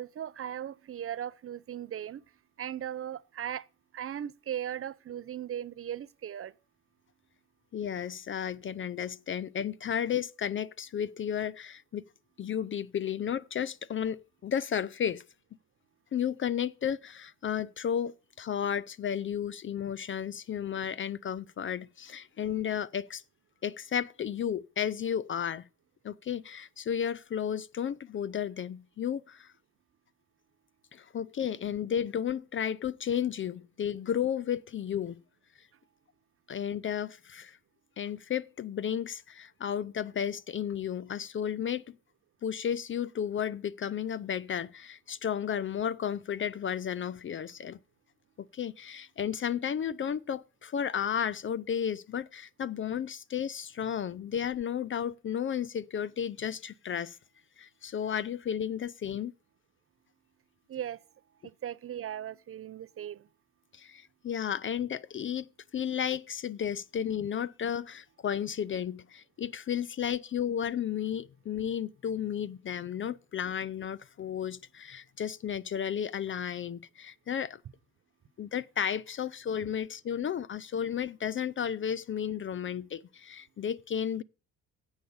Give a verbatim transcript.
Also, I have a fear of losing them, and uh, i i am scared of losing them, really scared. Yes, I can understand. And third is connects with your with you deeply, not just on the surface. You connect uh, through thoughts, values, emotions, humor, and comfort, and uh, ex- accept you as you are. Okay, so your flaws don't bother them. You okay, and they don't try to change you. They grow with you. And uh, f- and fifth brings out the best in you. A soulmate pushes you toward becoming a better, stronger, more confident version of yourself. Okay, and sometimes you don't talk for hours or days, but the bond stays strong. There are no doubt, no insecurity, just trust. So are you feeling the same? Yes, exactly, I was feeling the same. Yeah, and it feels like destiny, not a coincidence. It feels like you were me meant to meet them, not planned, not forced, just naturally aligned. The the types of soulmates, you know, a soulmate doesn't always mean romantic. They can be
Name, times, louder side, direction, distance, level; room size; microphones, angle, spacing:
voice 1, 0.0-2.2 2.6-3.7 3.9-6.5 60.7-61.0 61.4-63.3, right 10 dB, 35° right, 0.5 m, -38 dB
voice 2, 7.7-12.0 12.4-15.2 16.1-23.2 23.6-25.7 26.0-29.5 30.9-35.2 36.5-37.6 38.0-42.0 42.4-47.8 48.4-57.2 57.6-59.3 63.7-77.6 78.4-84.2, left 8 dB, 35° left, 0.4 m, -33 dB
8.0 x 6.5 x 7.8 m
supercardioid pair, 70°, 38 cm